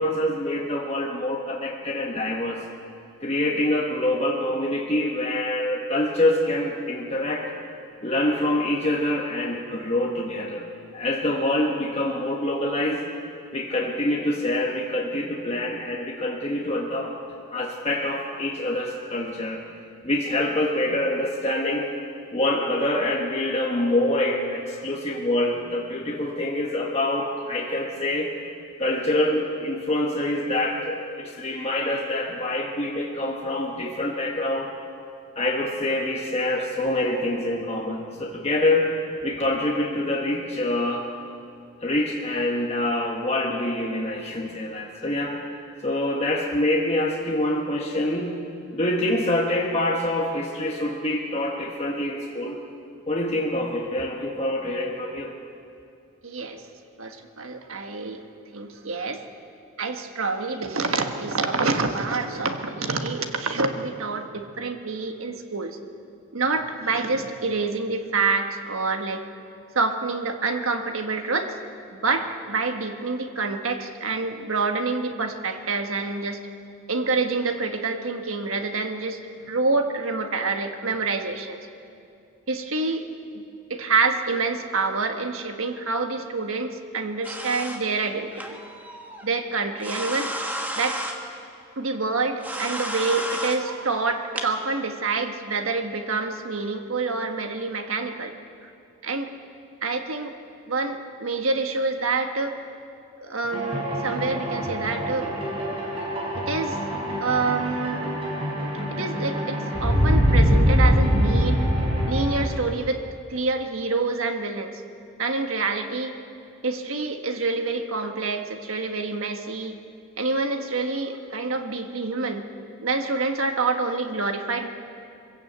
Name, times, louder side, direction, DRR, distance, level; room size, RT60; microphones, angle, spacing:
voice 1, 0.0-2.6 3.2-7.5 8.0-10.6 10.9-13.0 13.5-17.2 17.5-19.6 20.0-21.9 22.3-28.3 28.8-34.7 35.3-38.9 39.2-41.1 41.8-45.4 45.8-48.4 48.7-52.6 53.1-55.3, left 1 dB, 30° left, -1 dB, 1.4 m, -25 dB
voice 2, 56.2-56.6 57.0-58.2 58.5-59.2 59.8-65.8 66.3-69.2 69.7-71.6 71.9-76.5 76.9-81.7 82.5-83.1 83.3-83.4 83.7-88.6 89.2-90.3 90.8-91.0 91.8-98.3 98.6-98.7 99.0-99.3 99.8-100.3 100.7-102.5 103.2-105.3 106.4-106.8 107.2-108.1 108.9-111.6 112.1-113.0 113.3-114.8 115.2-116.2 116.6-119.8 120.2-122.5 122.8-124.7, right 3 dB, 75° right, 5 dB, 1.5 m, -27 dB
sound 1, 87.2-87.8 88.3-89.2 89.8-91.2 92.4-93.6 94.3-94.5, equal, 10° right, 1.3 m, -32 dB
sound 2, 103.5-112.5, equal, 25° right, 5.2 m, -23 dB
22.5 x 15.5 x 8.1 m, 2.6 s
head